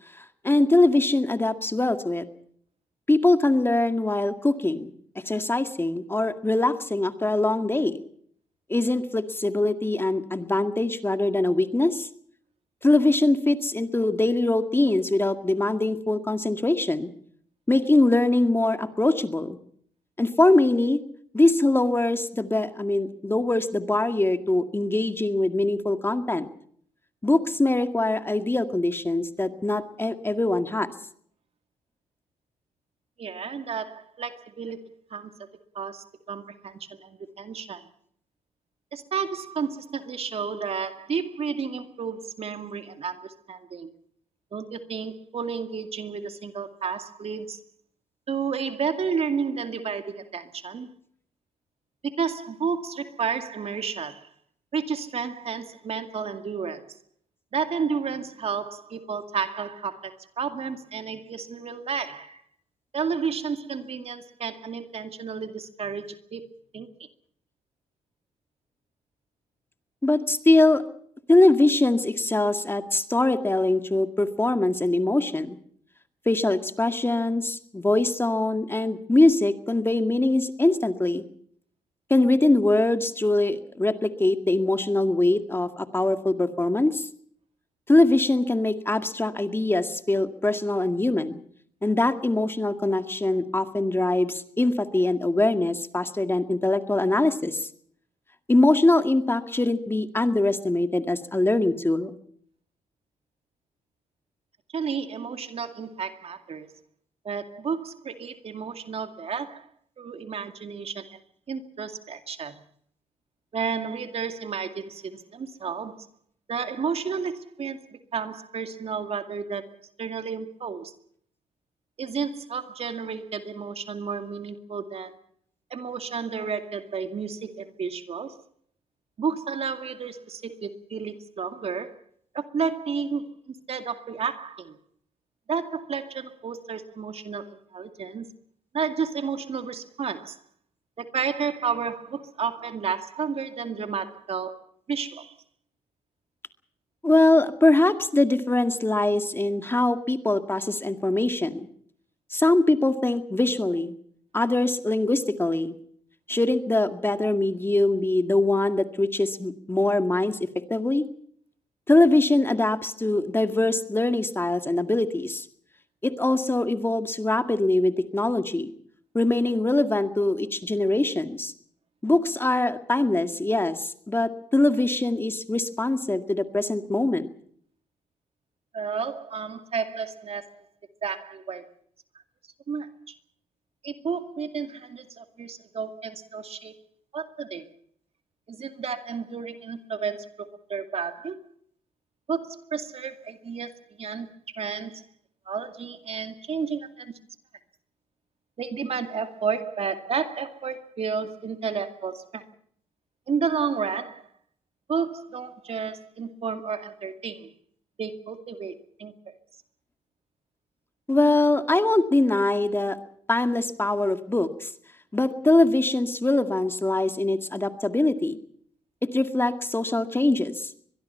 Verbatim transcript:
And television adapts well to it. People can learn while cooking, exercising, or relaxing after a long day. Isn't flexibility an advantage rather than a weakness? Television fits into daily routines without demanding full concentration, making learning more approachable. And for many, this lowers the ba- I mean lowers the barrier to engaging with meaningful content. Books may require ideal conditions that not e- everyone has. Yeah, that flexibility comes at a cost to comprehension and retention. Studies consistently show that deep reading improves memory and understanding. Don't you think fully engaging with a single task leads to a better learning than dividing attention? Because books requires immersion, which strengthens mental endurance. That endurance helps people tackle complex problems and ideas in real life. Television's convenience can unintentionally discourage deep thinking. But still, television excels at storytelling through performance and emotion. Facial expressions, voice tone, and music convey meanings instantly. Can written words truly replicate the emotional weight of a powerful performance? Television can make abstract ideas feel personal and human, and that emotional connection often drives empathy and awareness faster than intellectual analysis. Emotional impact shouldn't be underestimated as a learning tool. Actually, emotional impact matters, but books create emotional depth through imagination and introspection. When readers imagine scenes themselves, the emotional experience becomes personal rather than externally imposed. Isn't self generated emotion more meaningful than emotion directed by music and visuals? Books allow readers to sit with feelings longer, reflecting instead of reacting. That reflection fosters emotional intelligence, not just emotional response. The quieter power of books often lasts longer than dramatical visuals. Well, perhaps the difference lies in how people process information. Some people think visually, others linguistically. Shouldn't the better medium be the one that reaches m- more minds effectively? Television adapts to diverse learning styles and abilities. It also evolves rapidly with technology, remaining relevant to each generations. Books are timeless, yes, but television is responsive to the present moment. Well, um, timelessness is exactly why books matter so much. A book written hundreds of years ago can still shape what today. Isn't that enduring influence proof of their value? Books preserve ideas beyond trends, technology, and changing attention spans. They demand effort, but that effort builds intellectual strength. In the long run, books don't just inform or entertain, they cultivate thinkers. Well, I won't deny the timeless power of books, but television's relevance lies in its adaptability. It reflects social changes.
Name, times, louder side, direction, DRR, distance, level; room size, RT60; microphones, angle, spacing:
voice 1, 0.2-2.3 3.1-4.9 5.3-8.0 8.7-12.1 12.8-17.1 17.7-19.6 20.2-21.0 21.3-26.5 27.2-30.9 70.0-70.8 71.3-75.6 76.3-81.2 82.1-87.1 87.9-91.4 91.8-97.7 98.5-102.2 147.0-151.7 152.3-153.9 154.3-155.8 156.3-161.0 161.9-165.5 166.0-168.7 169.1-171.5 172.0-177.3 211.1-213.0 213.3-214.7 215.1-218.4 219.0-220.7, left 2 dB, 20° left, 8 dB, 2.0 m, -23 dB
voice 2, 33.2-34.8 35.1-35.3 35.7-37.9 38.9-43.9 44.5-47.6 48.3-50.9 52.0-54.3 54.7-57.0 57.5-62.4 62.9-66.4 66.7-66.9 104.7-106.7 107.2-109.7 110.0-111.2 111.5-112.6 113.5-116.1 116.5-120.9 122.0-125.2 125.7-128.4 129.2-132.0 132.3-134.8 135.5-138.3 138.7-140.4 141.0-144.6 144.9-145.4 178.7-180.7 181.0-181.6 182.7-183.1 183.8-186.7 187.1-187.7 188.5-191.4 192.3-193.7 194.0-195.0 195.5-197.1 198.6-202.4 203.3-204.3 204.9-207.5 208.0-209.3, right 6 dB, 55° right, 8 dB, 2.2 m, -31 dB
23.0 x 21.5 x 5.6 m, 0.62 s
supercardioid pair, 55°, 12 cm